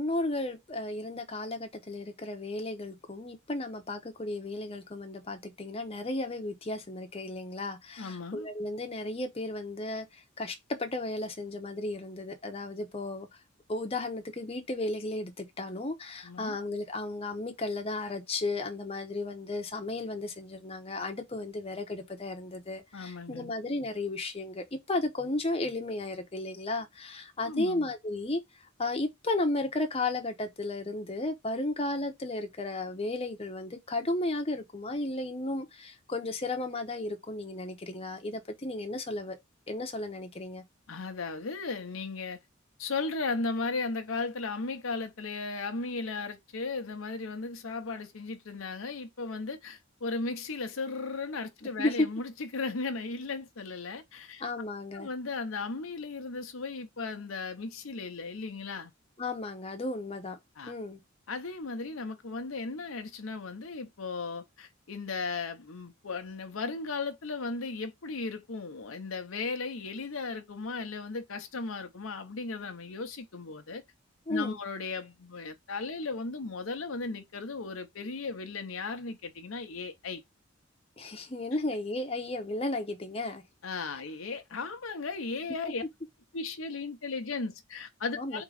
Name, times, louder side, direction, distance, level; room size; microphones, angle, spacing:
voice 1, 0.0-13.3 13.7-28.4 28.8-39.4 39.7-40.6 51.8-52.1 54.4-55.1 59.2-60.4 60.6-61.0 74.3-74.6 81.0-83.4 88.2-88.4, left 2 dB, 30° left, 0.9 m, -34 dB
voice 2, 8.0-8.5 16.2-16.6 22.9-23.5 27.4-27.9 40.9-42.4 42.8-54.4 54.9-58.9 60.6-60.7 61.3-73.8 74.3-80.2 83.6-85.8 86.3-88.4, left 3 dB, 85° left, 0.8 m, -36 dB
3.6 x 3.0 x 4.8 m
head